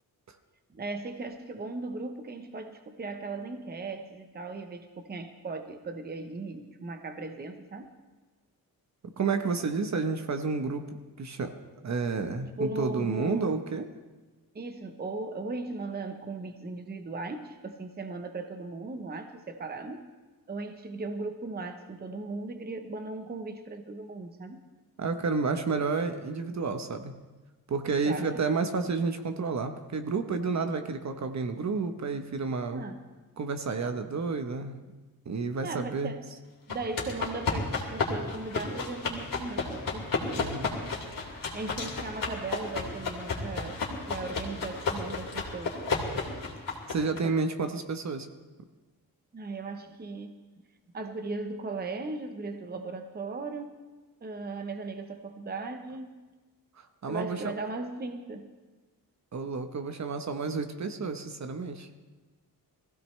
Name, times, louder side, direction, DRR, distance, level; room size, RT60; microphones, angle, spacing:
voice 1, 0.7-7.9 12.4-13.6 14.5-20.1 20.5-24.6 28.0-28.4 32.7-33.0 35.6-36.2 36.7-40.1 41.5-43.8 44.1-46.0 47.2-47.4 49.3-50.4 50.9-53.9 54.2-56.2 57.1-58.5, right 3 dB, 25° right, 7 dB, 0.8 m, -37 dB
voice 2, 9.2-10.8 11.2-11.5 11.8-13.9 25.0-27.1 27.7-32.8 33.4-34.8 35.2-36.1 40.4-40.7 46.9-48.3 56.8-57.5 59.3-61.9, right 4 dB, 50° right, 7 dB, 1.0 m, -30 dB
sound 1, 36.7-47.2, left 4 dB, 60° left, 2.7 m, -33 dB
21.5 x 15.5 x 3.2 m, 1.2 s
wide cardioid pair, 145°, 36 cm